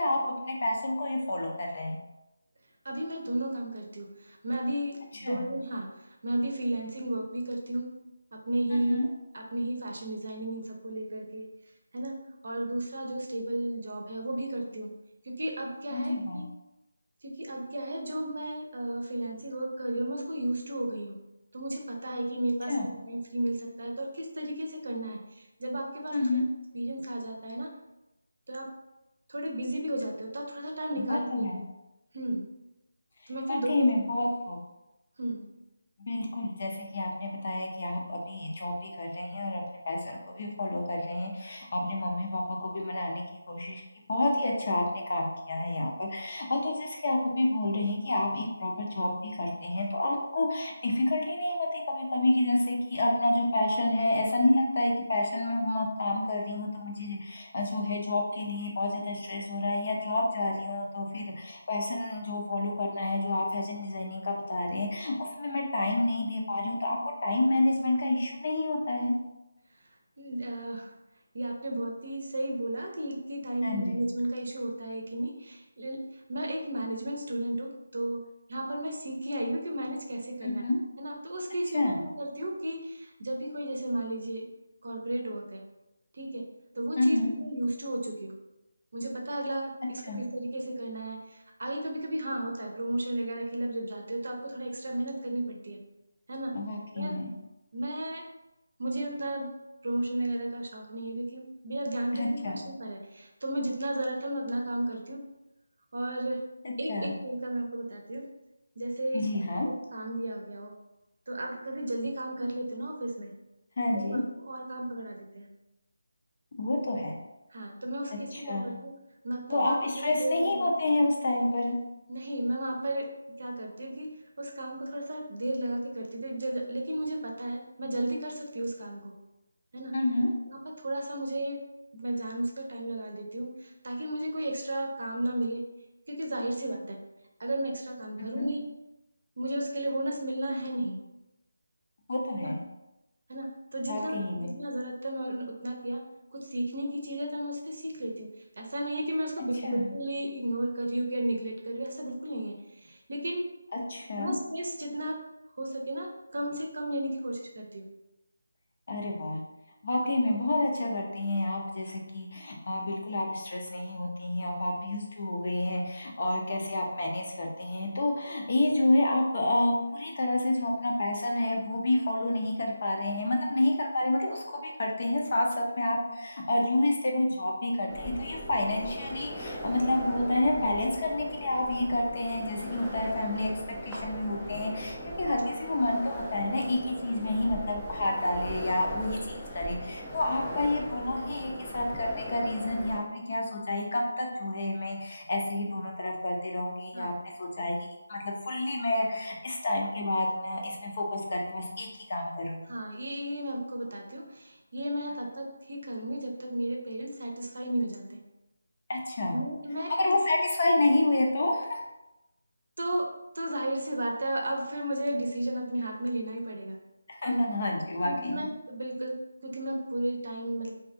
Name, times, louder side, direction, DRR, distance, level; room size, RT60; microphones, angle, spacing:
voice 1, 0.0-2.0 5.2-5.5 8.7-9.1 15.9-16.4 22.7-22.9 26.1-26.4 31.0-31.6 33.5-34.6 36.0-43.8 44.1-69.1 73.6-74.0 80.4-80.8 81.7-82.0 87.0-87.3 90.1-90.2 96.5-97.3 102.1-102.6 106.6-107.1 109.1-109.7 113.8-114.2 116.6-117.2 118.3-118.7 119.5-121.8 129.9-130.3 138.3-138.5 142.1-142.6 143.9-144.5 149.6-149.9 153.7-154.4 158.9-159.4 159.8-183.5 183.8-197.1 197.4-197.8 198.1-202.7 208.9-209.4 209.9-211.8 217.1-218.4, left 1 dB, 45° left, 0 dB, 0.6 m, -29 dB
voice 2, 2.8-7.9 8.3-9.0 9.3-11.5 11.9-12.2 12.4-14.9 15.2-16.4 17.2-21.1 21.5-26.2 26.7-27.7 28.5-28.7 29.3-31.6 32.1-32.4 33.3-33.9 34.2-34.3 35.2-35.4 70.2-70.9 71.3-78.2 78.5-80.6 81.0-84.5 84.8-85.6 86.1-86.4 86.7-88.3 88.9-95.8 96.3-96.5 96.9-97.2 97.7-98.2 98.8-99.5 99.8-105.2 105.9-106.4 106.8-108.3 108.8-109.2 109.6-110.7 111.3-113.3 113.9-115.5 117.5-118.9 119.2-120.7 122.1-123.1 123.4-124.1 124.4-129.1 129.7-129.9 130.5-131.6 132.0-135.6 136.1-137.0 137.4-138.6 139.4-141.0 142.3-142.5 143.3-146.0 146.3-148.3 148.6-153.4 154.2-155.2 155.6-157.8 196.9-197.1 202.7-208.2 209.3-210.1 212.8-213.1 213.3-216.8 217.3-217.4 218.0-220.7, right 1 dB, 55° right, 1 dB, 0.6 m, -33 dB
sound 1, 177.9-193.0, equal, 5° left, 0.5 m, -40 dB
2.7 x 2.4 x 3.6 m, 0.96 s
figure-of-eight pair, 160°, 0 cm